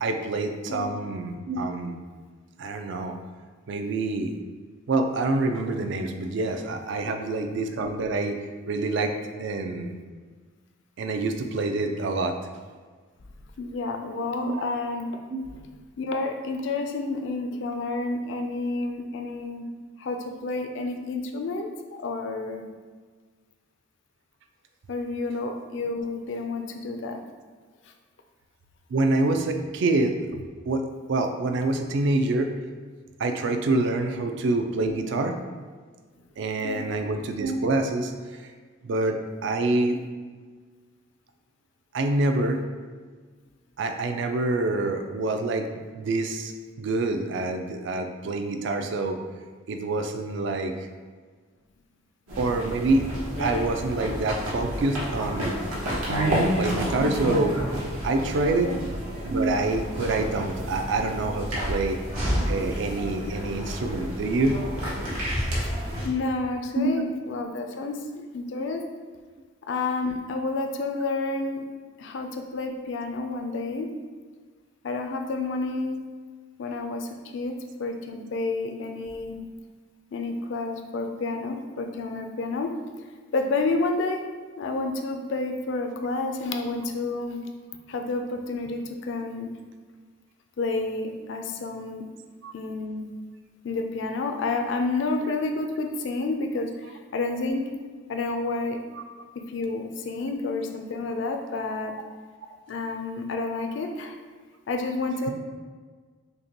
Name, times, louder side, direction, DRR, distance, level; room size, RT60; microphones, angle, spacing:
voice 1, 0.0-2.0 2.6-3.2 3.7-4.4 4.9-8.4 8.7-9.9 11.0-12.4 14.4-14.6 15.3-15.4 28.9-32.5 33.2-35.4 36.4-38.1 38.8-40.0 41.9-42.6 43.8-46.5 46.8-49.2 49.7-50.7 52.4-53.1 53.4-55.5 56.1-57.6 58.0-58.7 59.3-62.0 62.4-64.7 66.7-67.1 92.4-92.5 99.0-99.1, right 2 dB, 60° right, 6 dB, 0.3 m, -26 dB
voice 2, 13.6-15.2 15.5-15.7 16.0-19.7 20.0-22.7 24.9-27.2 36.6-36.9 58.6-58.8 65.6-65.8 66.0-68.9 69.7-71.7 72.0-73.9 74.8-76.0 76.6-79.4 80.1-82.7 83.3-84.3 84.6-87.4 87.9-89.5 90.6-92.1 92.5-93.1 93.6-96.9 97.1-97.7 98.1-98.8 99.4-101.9 102.7-104.2 104.7-105.3, left 3 dB, 60° left, 4 dB, 0.4 m, -30 dB
sound 1, 52.3-66.1, equal, 80° right, 1.1 m, -30 dB
5.2 x 2.2 x 2.9 m, 1.5 s
head